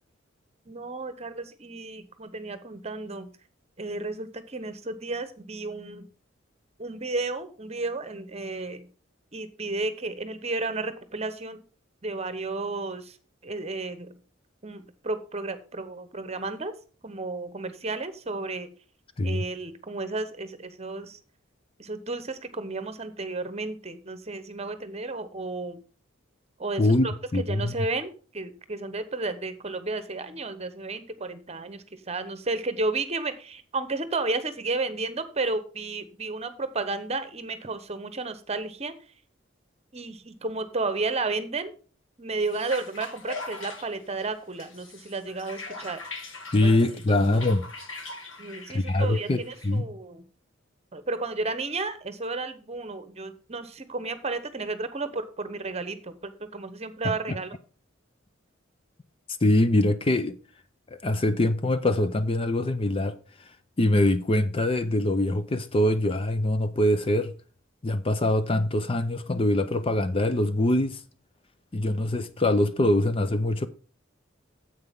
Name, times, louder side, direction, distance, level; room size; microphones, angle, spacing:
voice 1, 0.6-3.3 3.8-6.1 6.8-8.9 9.3-11.6 12.0-13.2 13.4-14.2 14.6-16.7 17.0-18.7 19.2-21.2 21.8-25.8 26.6-39.0 39.9-41.7 42.2-46.0 46.6-46.8 47.1-47.3 48.4-50.2 50.9-57.6, right 3 dB, 35° right, 1.0 m, -32 dB
voice 2, 27.3-27.7 46.5-47.6 48.7-49.8 59.4-60.4 60.9-63.1 63.8-67.3 67.8-71.0 71.7-73.7, left 1 dB, 30° left, 0.6 m, -23 dB
sound 1, 42.4-49.8, left 3 dB, 80° left, 1.7 m, -41 dB
9.7 x 7.9 x 3.6 m
head